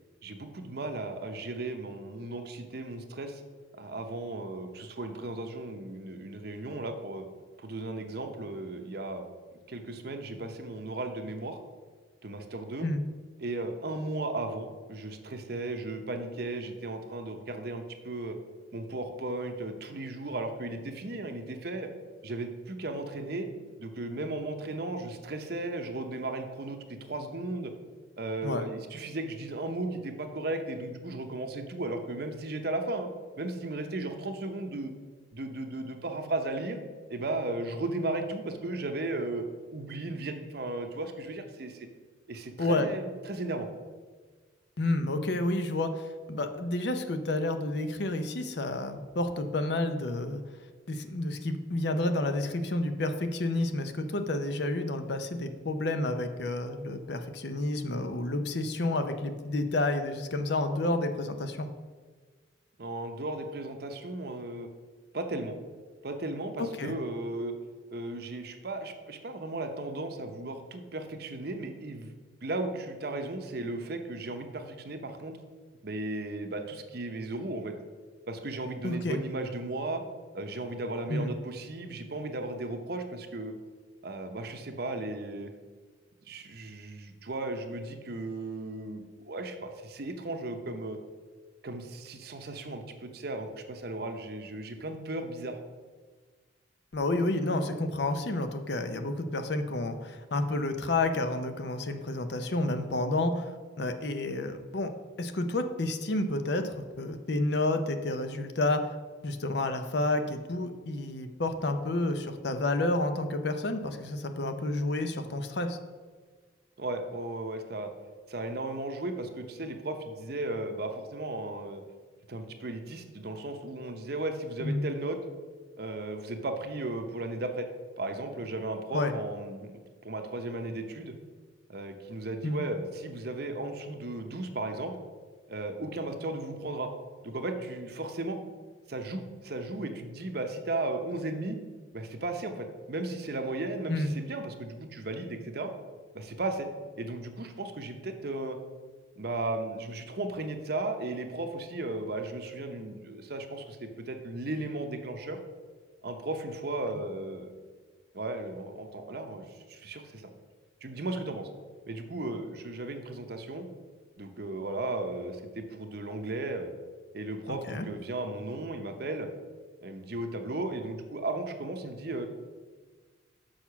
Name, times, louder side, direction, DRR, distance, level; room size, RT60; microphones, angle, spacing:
voice 1, 0.2-3.4 3.8-7.2 7.6-9.3 9.7-11.6 12.2-12.9 13.4-18.4 18.7-21.9 22.2-23.5 23.8-27.7 28.2-33.1 33.4-34.9 35.3-36.8 37.1-39.4 39.7-41.9 42.3-43.7 62.8-64.7 65.1-65.6 66.0-67.5 67.9-72.1 72.4-75.4 75.8-77.8 78.3-80.0 80.3-83.5 84.0-85.5 86.3-91.0 91.6-95.6 116.8-117.9 118.3-121.8 122.3-125.2 125.8-127.7 128.0-129.7 130.0-131.1 131.7-134.9 135.5-136.9 137.2-138.4 138.9-141.6 141.9-145.7 146.1-146.7 147.0-148.6 149.2-155.4 156.0-157.5 158.1-160.3 160.8-161.5 161.9-163.7 164.2-166.7 167.1-169.3 169.8-172.3, right 2 dB, 55° right, 6 dB, 0.8 m, -35 dB
voice 2, 42.6-42.9 44.8-50.4 50.9-61.7 66.6-66.9 78.8-79.2 81.1-81.3 96.9-103.5 103.8-104.9 105.2-108.9 109.2-115.8 124.6-124.8 128.9-129.1 132.4-132.6 143.9-144.1 167.5-167.9, left 2 dB, 60° left, 8 dB, 0.6 m, -30 dB
6.5 x 5.8 x 5.8 m, 1.4 s
head